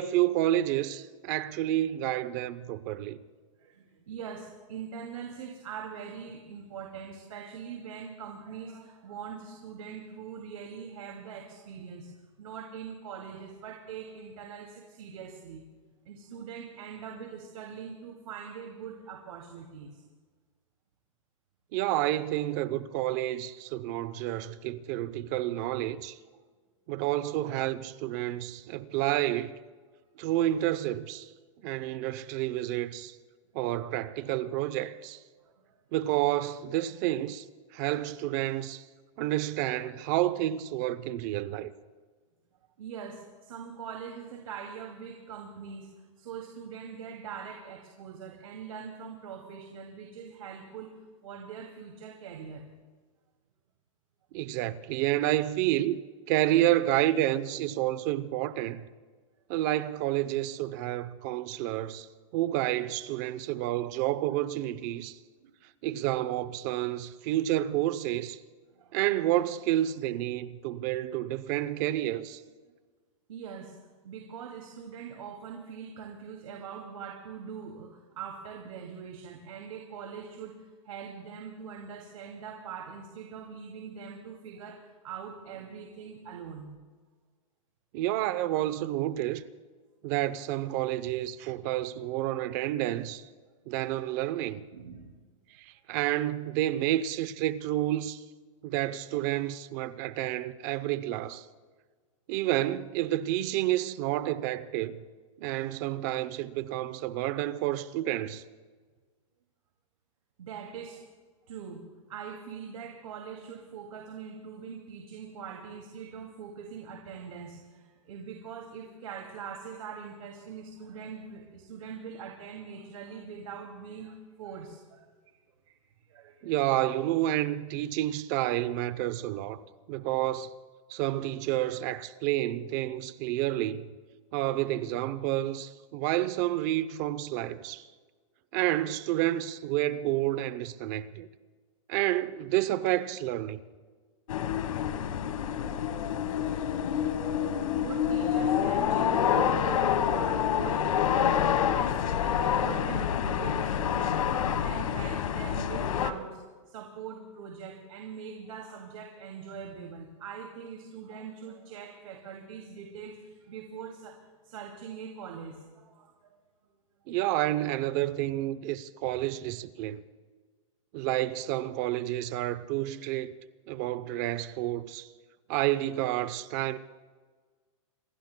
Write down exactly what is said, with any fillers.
Few colleges actually guide them properly. Yes, internships are very important, especially when companies want students who really have the experience, not in colleges, but take internship seriously. And students end up with struggling to find a good opportunities. Yeah, I think a good college should not just give theoretical knowledge, but also help students apply it through internships and industry visits or practical projects. Because these things help students understand how things work in real life. Yes, some colleges tie up with companies so students get direct exposure and learn from professional which is helpful for their future career. Exactly. And I feel career guidance is also important. Like colleges should have counselors who guide students about job opportunities, exam options, future courses, and what skills they need to build to different careers. Yes, because students often feel confused about what to do uh, after graduation, and a college should help them to understand the path instead of leaving them to figure out everything alone. Yeah, I have also noticed that some colleges focus more on attendance than on learning, and they make strict rules that students must attend every class, even if the teaching is not effective, and sometimes it becomes a burden for students. That is true. I feel that college should focus on improving teaching quality instead of focusing attendance. If- Because if ca- classes are interesting, student student will attend naturally without being forced. Yeah, you know, and teaching style matters a lot because some teachers explain things clearly uh, with examples while some read from slides, and students get bored and disconnected. And this affects learning. Good teachers can change the entire classroom. They can spot hidden students and help them with doubts, support project, and make the subject enjoyable. I think students should check faculty's details before se- searching a college. Yeah, and another thing is college discipline. Like some colleges are too strict about dress codes, I D cards, time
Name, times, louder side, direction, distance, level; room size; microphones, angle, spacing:
voice 1, 0.0-3.2 21.7-26.2 26.9-29.5 30.2-31.3 31.6-33.2 33.5-35.2 35.9-37.5 37.7-38.8 39.2-41.7 54.3-58.9 59.5-62.1 62.3-65.2 65.8-68.4 68.9-72.4 87.9-89.4 90.0-93.3 93.7-94.6 95.6-98.2 98.6-101.5 102.3-105.0 105.4-108.4 126.4-129.6 129.9-130.5 130.9-133.9 134.3-137.9 138.5-141.3 141.9-143.6 167.1-170.0 170.9-173.3 173.7-175.1 175.5-176.8, right 14 dB, 35° right, 0.7 m, -29 dB
voice 2, 3.6-15.6 16.1-20.0 35.4-35.5 42.8-45.9 46.2-51.0 51.2-52.8 65.4-65.5 68.7-69.0 73.3-73.8 74.0-86.8 94.7-95.1 110.4-111.1 111.5-125.1 125.7-125.8 126.1-126.5 147.5-156.4 156.7-166.4, right 7 dB, 85° right, 2.5 m, -42 dB
sound 1, 144.3-156.1, left 9 dB, 85° left, 1.4 m, -27 dB
27.0 x 22.5 x 2.2 m
supercardioid pair, 170°, 17 cm